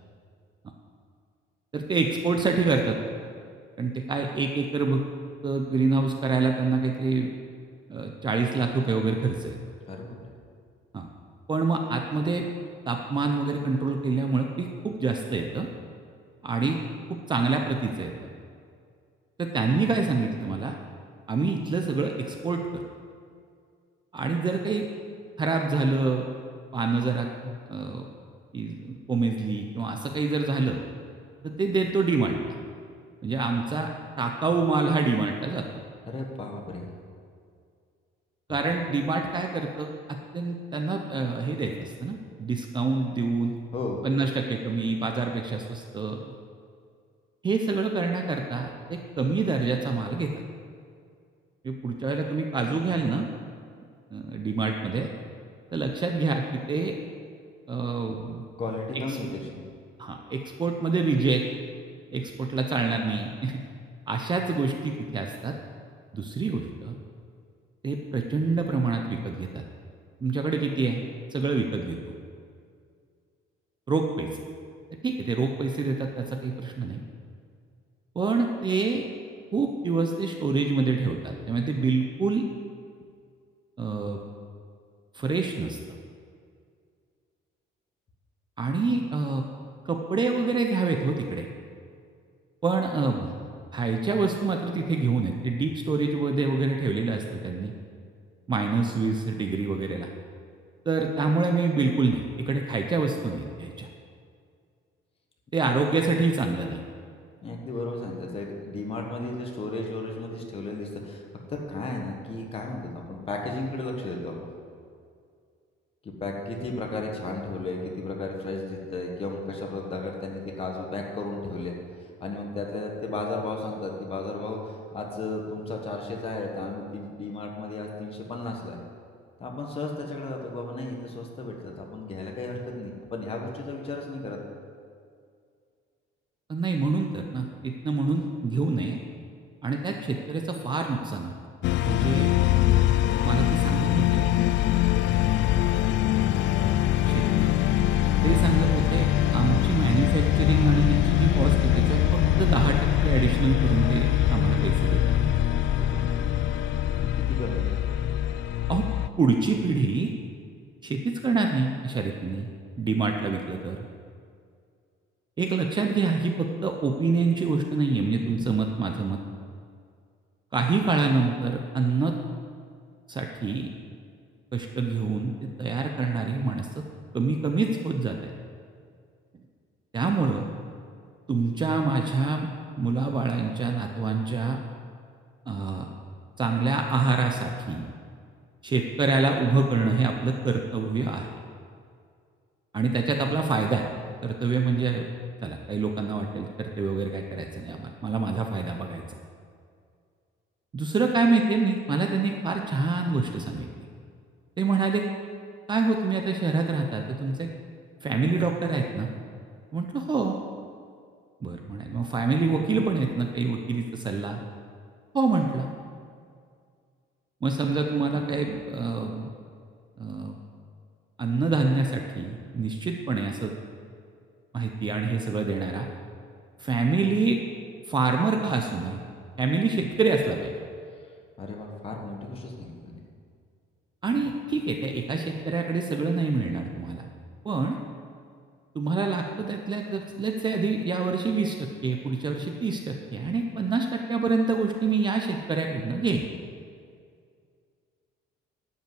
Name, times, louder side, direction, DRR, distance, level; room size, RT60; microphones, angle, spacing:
voice 1, 1.7-3.0 3.8-5.0 5.4-7.3 7.9-9.6 10.9-11.1 11.5-12.4 12.9-15.7 16.4-16.8 17.1-18.1 19.4-20.8 21.3-22.8 24.1-24.9 25.4-26.3 26.7-28.1 28.5-30.8 31.4-32.3 33.2-33.9 34.2-35.7 38.5-43.5 44.0-46.3 47.4-50.3 51.6-53.3 54.1-55.1 55.7-56.9 57.7-58.4 59.1-59.2 60.0-61.4 62.1-63.6 64.1-65.5 66.1-67.0 67.8-69.6 70.2-71.0 71.3-72.0 73.9-74.4 75.0-77.0 78.2-79.0 79.5-82.5 83.8-84.2 85.1-85.8 88.6-89.5 89.8-91.5 92.6-93.4 93.7-97.7 98.5-100.1 100.9-103.9 105.5-106.8 136.5-139.0 139.6-141.3 141.9-142.3 143.2-144.3 147.1-147.5 148.2-149.1 149.3-152.8 153.0-155.0 158.7-158.9 159.2-160.1 160.8-162.5 162.8-163.8 165.4-169.2 170.5-172.2 173.1-173.7 174.5-176.8 177.1-178.3 179.9-180.5 181.3-182.5 182.8-184.6 185.5-185.9 186.4-187.9 188.6-191.4 192.7-193.8 194.2-195.1 195.4-199.2 200.7-203.7 204.6-205.0 205.7-207.5 208.0-209.1 209.7-210.4 211.4-214.4 215.1-215.7 217.4-219.3 220.0-220.4 221.2-223.5 224.5-225.9 226.6-227.4 227.9-229.0 229.4-230.5 234.0-237.1 237.4-237.8 238.7-246.2, right 4 dB, 25° right, 4 dB, 0.6 m, -26 dB
voice 2, 9.9-10.2 36.1-36.9 38.5-38.7 43.7-44.0 58.6-59.6 105.6-105.8 107.4-114.5 116.0-121.7 122.2-128.8 129.4-134.4 155.7-156.0 156.9-157.6 231.4-233.0, left 2 dB, 30° left, 1 dB, 1.3 m, -34 dB
sound 1, 141.6-159.1, left 12 dB, 65° left, 0.4 m, -23 dB
11.5 x 5.6 x 7.7 m, 2.2 s
cardioid pair, 175°, 20 cm